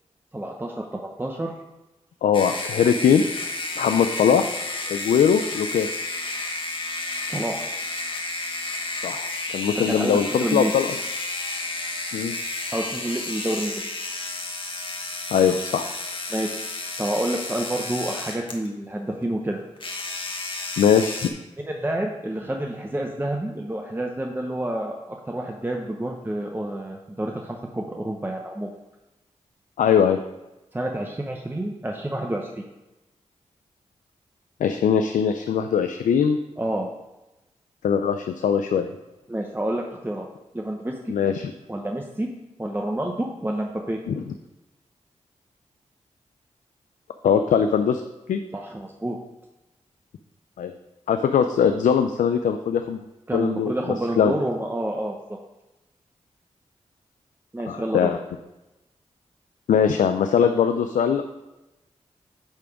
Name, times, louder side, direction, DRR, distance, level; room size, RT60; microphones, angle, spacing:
voice 1, 0.3-1.5 7.2-7.7 9.9-10.7 12.7-13.7 16.3-16.6 17.0-19.6 21.6-28.7 30.7-32.5 36.6-36.9 39.3-40.3 40.5-41.1 41.7-42.3 42.6-44.0 48.5-49.2 53.3-55.2 57.5-58.1, right 1 dB, 15° right, 1 dB, 0.8 m, -28 dB
voice 2, 2.2-3.2 3.8-4.5 4.9-5.9 9.0-10.9 12.1-12.3 15.3-15.9 20.8-21.3 29.8-30.2 34.6-36.4 37.8-38.9 41.1-41.5 44.1-44.2 47.2-48.0 48.3-48.4 50.6-50.7 51.1-53.0 53.3-53.7 54.2-54.3 57.7-58.2 59.7-61.2, left 7 dB, 85° left, 7 dB, 0.4 m, -21 dB
sound 1, 2.3-18.7 19.8-21.3, left 2 dB, 40° left, 1.2 m, -31 dB
8.9 x 3.4 x 4.9 m, 0.99 s
cardioid pair, 45°, 13 cm